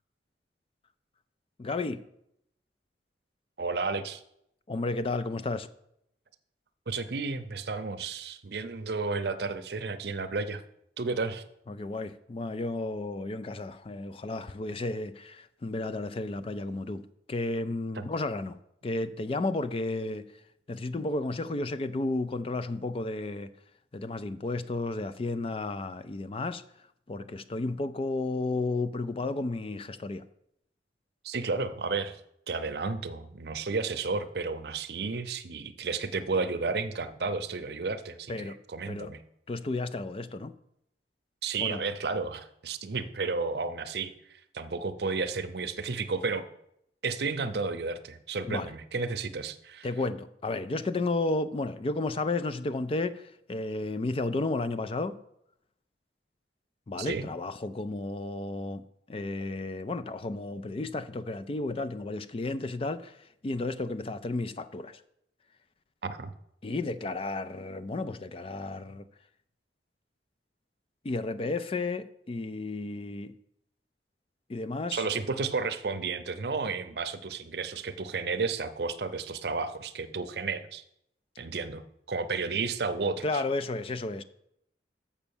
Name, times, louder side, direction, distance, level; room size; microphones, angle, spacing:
voice 1, 1.6-2.0 4.7-5.7 11.7-17.0 17.3-18.6 18.8-20.3 20.7-23.5 23.9-26.6 27.1-30.2 38.3-38.6 38.9-39.1 39.5-40.5 41.6-41.8 48.5-48.7 49.8-53.2 53.5-55.2 56.9-58.8 59.1-63.1 63.4-65.0 66.6-69.1 71.0-73.3 74.5-75.0 83.2-84.2, left 2 dB, 30° left, 0.4 m, -32 dB
voice 2, 3.6-4.2 6.9-10.6 11.0-11.4 18.0-18.1 31.2-32.2 32.5-39.2 41.4-46.5 47.0-49.9 57.0-57.2 66.0-66.3 74.9-80.8 81.4-81.8 82.1-83.4, right 4 dB, 60° right, 0.6 m, -32 dB
7.1 x 5.6 x 7.0 m
head